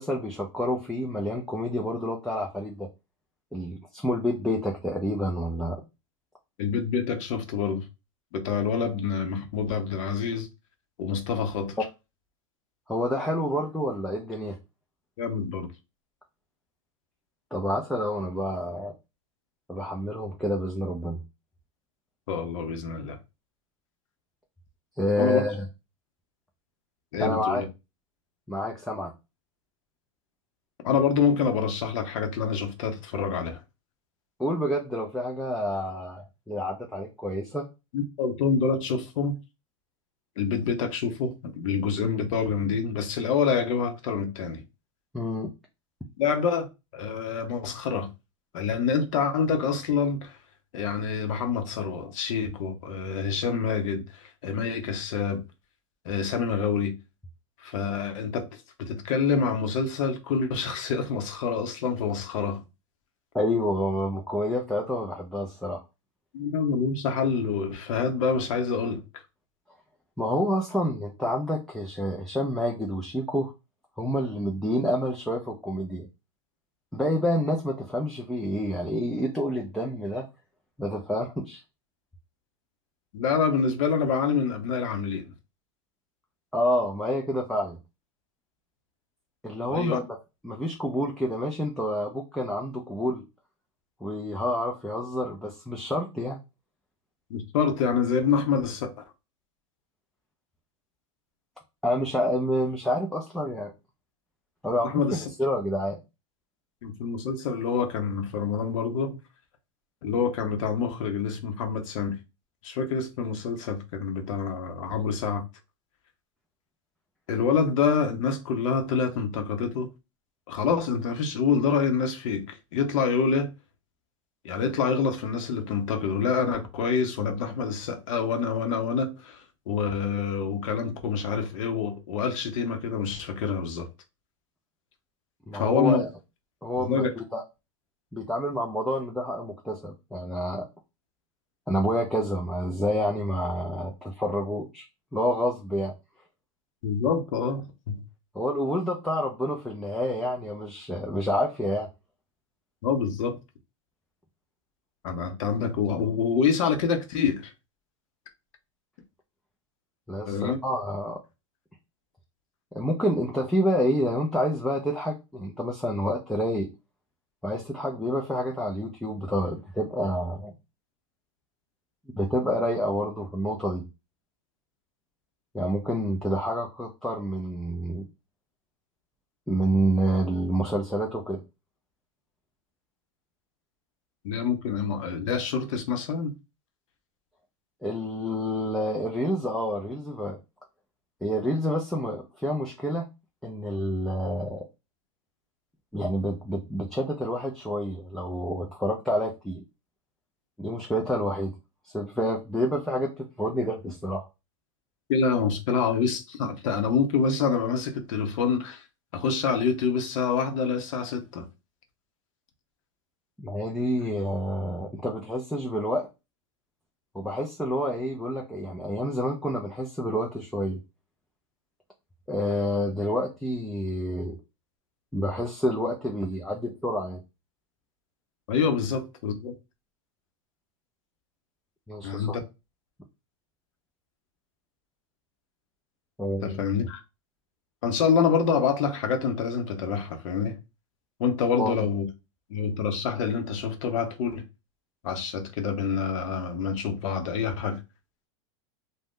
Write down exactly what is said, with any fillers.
مسلسل بيشكروا فيه مليان كوميديا برضه اللي هو بتاع العفاريت ده، ال- اسمه البيت بيتك تقريبا ولا. البيت بيتك شفته برضه، بتاع الولد ابن محمود عبد العزيز ومصطفى خاطر. هو ده حلو برضه ولا ايه الدنيا؟ جامد برضه. طب عسل أوي، أنا بقى بحملهم كده بإذن ربنا. إن شاء الله بإذن الله. وأنا برضه. إيه. إيه أنا بتقول معاك إيه؟ معاك سامعك. أنا برضه ممكن أبقى أرشح لك حاجات اللي أنا شفتها تتفرج عليها. قول بجد لو في حاجة اللي عدت عليك كويسة. أنت قلتهم دول تشوفهم. البيت بيتك شوفه، الجزئين بتوعه جامدين، بس الأول هيعجبك أكتر من التاني. مم. لعبة آه، مسخرة، لأن أنت عندك أصلا يعني محمد ثروت، شيكو، آه، هشام ماجد، آه، مي كساب، آه، سامي مغاوري. فأنت بت- بتتكلم عن مسلسل كله شخصيات مسخرة أصلا في مسخرة. أيوة الكوميديا بتاعتهم بحبها الصراحة. لا، ملوش حل، وإفيهات بقى مش عايز أقولك. ما هو أصلا أنت عندك هش- هشام ماجد وشيكو، هما اللي مدين أمل شوية في الكوميديا. باقي بقى الناس ما تفهمش فيه إيه، يعني إيه إيه تقل الدم ده، ما تفهمش. لا، أنا بالنسبة لي أنا بعاني من أبناء العاملين. آه ما هي كده فعلا، اللي هو ما أيوه. ما- مفيش قبول كده. ماشي، انت ابوك كان عنده قبول ويعرف يهزر بس مش شرط يعني. مش شرط يعني زي ابن أحمد السقا. انا مش ع- م- مش عارف اصلا يعني، ما أحمد بيعرفوش السقا يمثلوا يا جدعان. كان في المسلسل اللي هو كان في رمضان برضه، اللي هو كان بتاع المخرج اللي اسمه محمد سامي. مش فاكر اسم المسلسل، كان بتاع عمرو سعد. الولد ده الناس كلها طلعت انتقدته. خلاص انت مفيش قبول، ده رأي الناس فيك، يطلع يقول ايه؟ يعني يطلع يغلط في الناس اللي بتنتقده، لا انا كويس وانا ابن احمد السقا وانا وانا وانا و... وكلامكم مش عارف ايه و... وقال شتيمة كده مش فاكرها بالظبط. ما فهو هو الم... هو ما مزاجك. بيتع- بيتعامل مع الموضوع ان ده حق مكتسب يعني. انا ابويا كذا، ما ازاي يعني ما تتفرجوش، اللي هو غصب يعني. بالظبط اه. هو القبول ده بتاع ربنا في النهاية يعني، مش مش عافية يعني. اه بالظبط. أنا- انت عندك و- و- وقيس على كده كتير. لا فاهمني؟ الصراحة، ممكن انت في بقى ايه، لو انت عايز بقى تضحك انت مثلا وقت رايق وعايز تضحك، بيبقى في حاجات على اليوتيوب بت- بتبقى بتبقى رايقة برضه في النقطة دي. يعني ممكن تضحكك أكتر من من المسلسلات وكده. اللي هي ممكن اللي هي الشورتس مثلا. ال- الريلز اه الريلز بقى. هي الريلز بس م- فيها مشكلة إن ال يعني بت بت بتشتت الواحد شوية لو اتفرجت عليها كتير. دي مشكلتها الوحيدة، بس في- بيبقى في حاجات بتفوتني ده الصراحة. مشكلة مشكلة عويصة. أنا ممكن مثلا أبقى ماسك التليفون، أخش على اليوتيوب الساعة واحدة لا الساعة ستة. ما هي دي آه، انت بتحسش بالوقت. وبحس اللي هو ايه، بيقول لك يعني ايام زمان كنا بنحس بالوقت شويه. آه دلوقتي بحس الوقت بيعدي بسرعه يعني. أيوه بالظبط بالظبط. ماشي يعني أنت صح. أنت آه. فاهمني؟ فإن شاء الله أنا برضه هبعت لك حاجات أنت لازم تتابعها، فاهمني؟ وأنت برضه خالص. لو لو ترشح لي اللي أنت شفته ابعتهولي على الشات كده، بينا ما نشوف بعض أي حاجة.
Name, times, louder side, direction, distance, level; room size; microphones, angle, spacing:
voice 1, 0.0-2.9 3.5-5.8 12.9-14.6 17.5-18.9 19.7-21.2 25.0-25.6 27.2-27.6 28.5-29.1 34.4-37.7 45.1-45.5 63.3-65.8 70.2-73.5 74.0-76.1 76.9-80.3 80.8-81.6 86.5-87.8 89.4-90.1 90.4-93.2 94.0-96.4 101.8-103.7 104.6-105.0 105.4-106.0 135.5-136.1 136.6-137.4 138.1-140.7 141.7-144.8 145.1-145.9 148.3-151.9 160.1-161.2 162.7-166.7 167.4-170.6 172.2-173.8 175.5-178.0 179.5-181.4 187.8-190.4 191.2-193.1 193.4-194.6 195.9-199.6 200.6-201.5 201.8-204.3 213.4-216.1 217.1-220.8 222.3-224.4 225.1-227.2 231.9-232.4 236.2-236.6 241.6-241.8, equal, ahead, 0.4 m, -28 dB
voice 2, 6.6-7.9 8.3-10.5 11.0-11.8 15.2-15.7 22.3-23.2 25.2-25.4 27.1-27.7 30.8-33.6 37.9-39.3 40.4-44.6 46.2-46.7 46.9-48.1 48.5-50.3 50.7-54.0 54.4-55.4 56.0-56.9 57.6-58.5 58.8-62.6 66.3-69.0 83.1-85.3 89.7-90.0 97.3-98.9 104.8-105.2 106.8-109.2 110.0-112.2 112.6-115.4 117.3-119.9 120.5-123.5 124.4-133.9 135.5-136.0 136.8-137.1 146.8-148.0 152.8-153.4 155.0-157.5 160.3-160.6 184.2-186.3 205.1-208.8 209.1-211.4 228.5-229.5 232.0-232.4 236.4-237.0 237.8-240.6 241.2-242.1 242.5-244.4 245.0-247.8, left 6 dB, 70° left, 0.8 m, -26 dB
2.6 x 2.1 x 3.4 m
hypercardioid pair, 120°, 17 cm